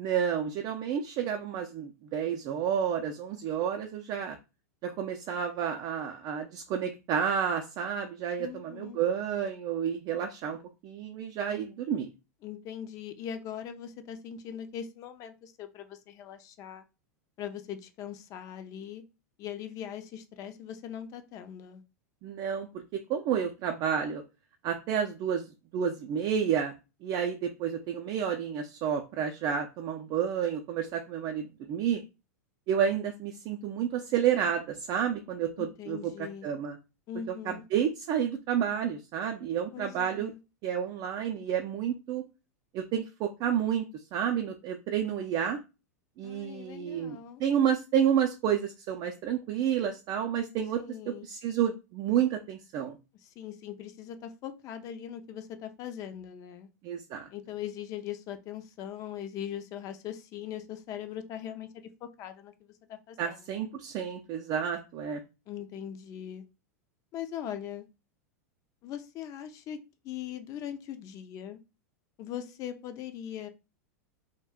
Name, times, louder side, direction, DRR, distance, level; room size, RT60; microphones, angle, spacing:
voice 1, 0.0-4.4 4.8-10.6 10.8-12.1 22.2-22.8 23.1-24.2 24.6-25.5 25.7-26.7 27.0-32.0 32.7-36.8 37.3-40.3 40.6-42.2 42.7-43.8 44.1-45.6 46.2-50.8 51.1-53.0 56.8-57.3 63.2-65.2, right 8 dB, 45° right, 3 dB, 0.4 m, -30 dB
voice 2, 8.4-9.0 12.4-16.8 17.4-19.0 19.4-21.8 35.6-36.5 37.1-37.6 39.7-40.4 46.2-47.4 50.8-51.3 53.2-56.7 57.3-63.6 65.5-66.4 67.1-67.8 68.8-69.8 70.0-71.6 72.2-73.5, left 9 dB, 40° left, 8 dB, 0.5 m, -40 dB
2.4 x 2.2 x 3.5 m, 0.28 s
hypercardioid pair, 95°, 9 cm